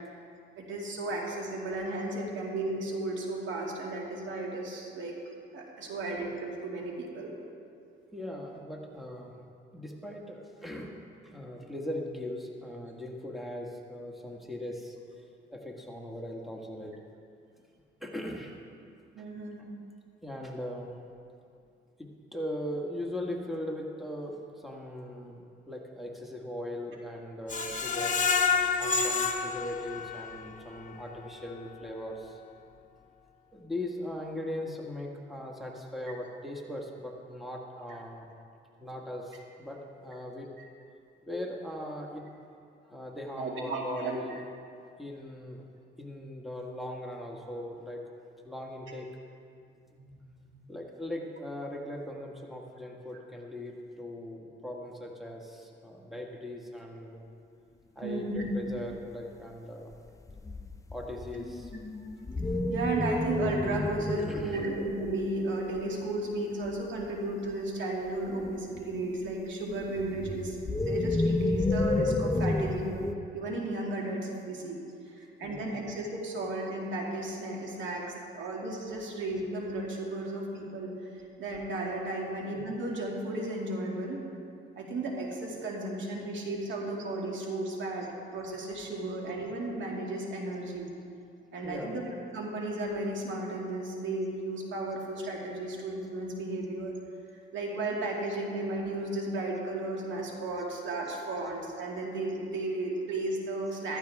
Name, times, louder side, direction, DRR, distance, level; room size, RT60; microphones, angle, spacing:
voice 1, 0.6-5.2 5.5-7.3 19.1-19.6 43.4-44.4 50.5-50.6 58.0-58.5 62.7-73.1 73.3-74.8 75.1-84.2 84.8-90.9 91.5-92.0 92.3-96.9 97.5-104.0, right 2 dB, 70° right, -2 dB, 2.6 m, -34 dB
voice 2, 8.1-9.3 9.7-10.9 11.2-15.0 15.5-17.0 18.0-18.6 19.2-19.3 20.2-20.9 22.0-28.2 28.8-32.4 33.5-38.3 38.8-40.5 41.3-42.2 42.8-44.4 45.0-45.6 46.0-48.0 48.4-49.1 50.7-57.3 58.0-60.0 60.9-61.7 64.2-64.7 75.4-75.7 79.0-79.1 82.2-82.4 91.6-91.9, left 1 dB, ahead, -1 dB, 1.7 m, -39 dB
Screech, 27.5-30.5 30.9-31.0 31.4-31.5, left 5 dB, 40° left, 1.0 m, -28 dB
sound 1, 58.4-58.9 60.3-64.4 65.0-65.1 65.8-67.0 68.3-73.1, left 2 dB, 15° left, 0.7 m, -31 dB
14.5 x 13.5 x 3.6 m, 2.4 s
cardioid pair, 90°, 20 cm